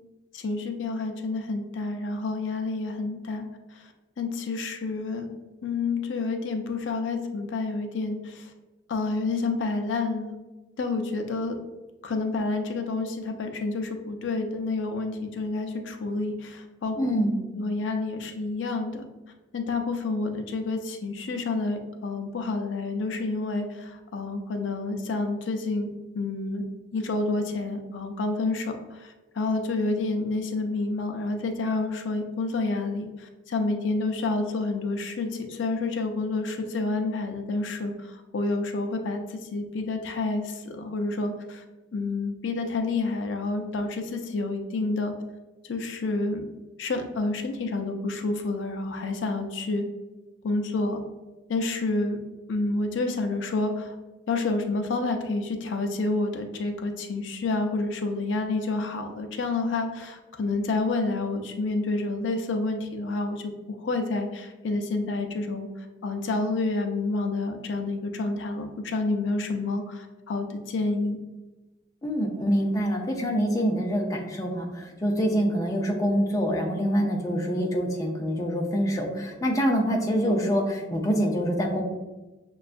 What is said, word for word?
情绪变化真的很大，然后压力也很大。但其实，嗯，就有一点不知道该怎么办，有一点，呃，有点想摆烂了。但我觉得可能摆烂这个东西它本身就是不对的，那有问题就应该去处理，包括嗯。和压力也是一样的。那大部分我的这个情绪上的呃不好的来源都是因为，呃，可能像最近嗯一周多前，呃刚分手，然后就有点内心的迷茫，然后再加上说工作压力，像每天都需要做很多事情。虽然说这个工作是自由安排的，但是我有时候会把自己逼得太死了，或者说，嗯，逼得太厉害，然后导致自己有一定的就是身呃身体上都不舒服了，然后还想要去工作，但是嗯，我就想着说，要是有什么方法可以去调节我的这个情绪啊，或者是我的压力就好了。这样的话，可能在未来我去面对这种类似的问题的话，我就不会再变得现在这种呃焦虑啊、迷茫的这样的一个状态了。不知道你有没有什么好的建议？嗯，明白了，非常理解你的这个感受哈。就最近可能又是工作，然后另外呢，就是说一周前可能就是说分手，那这样的话，其实就是说你不仅就是在工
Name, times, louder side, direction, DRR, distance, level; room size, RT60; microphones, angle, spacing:
voice 1, 0.3-3.4 3.7-3.8 4.2-5.3 5.6-8.5 8.9-10.3 10.8-11.6 12.0-17.0 17.5-19.0 19.5-25.9 26.1-26.6 26.9-41.6 41.9-45.1 45.6-46.5 46.8-49.8 50.4-51.0 51.5-52.2 52.5-53.9 54.3-65.7 66.0-71.2, left 3 dB, 70° left, 5 dB, 0.4 m, -29 dB
voice 2, 17.0-17.4 72.0-81.8, equal, 20° left, -1 dB, 0.5 m, -25 dB
6.1 x 2.3 x 2.4 m, 1.1 s
head